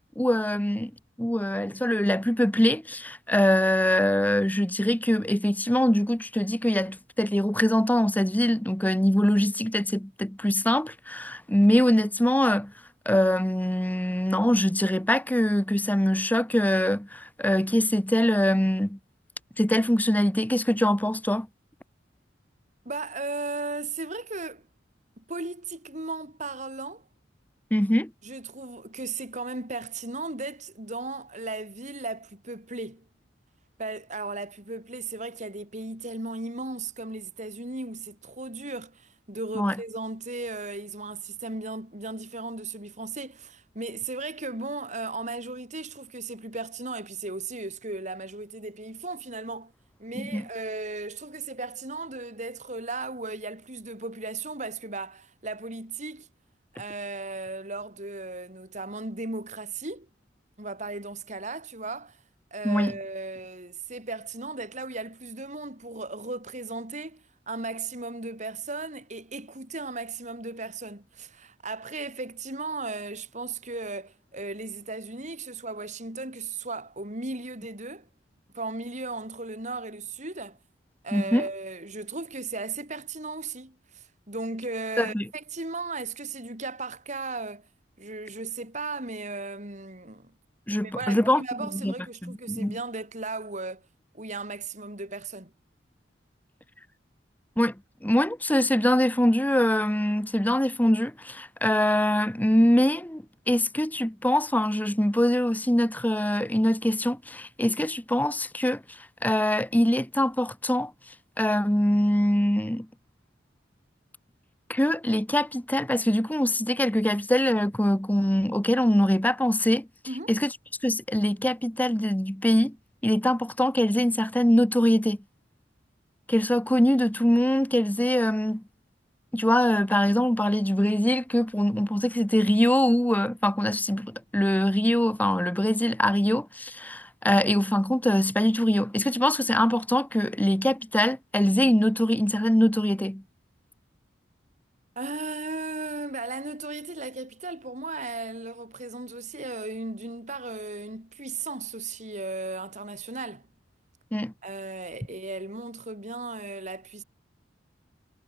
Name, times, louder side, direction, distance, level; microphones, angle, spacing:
voice 1, 0.2-0.9 1.2-12.7 13.0-19.0 19.6-21.5 27.7-28.1 39.5-39.7 50.1-50.4 62.6-62.9 81.1-81.4 85.0-85.3 90.7-91.4 91.7-91.9 92.2-92.8 97.6-97.7 98.0-110.9 111.4-112.9 114.7-119.9 120.3-120.5 120.8-122.8 123.0-125.2 126.3-128.6 129.3-143.2 154.1-154.3, left 1 dB, 10° left, 1.3 m, -23 dB
voice 2, 22.8-24.6 25.2-27.0 28.2-33.0 33.8-49.7 50.0-56.3 56.7-60.1 60.6-62.2 62.5-78.1 78.5-80.6 81.0-87.7 88.0-90.3 90.8-93.8 94.1-95.5 120.1-120.3 145.0-153.5 154.4-157.0, right 3 dB, 40° right, 6.0 m, -36 dB
head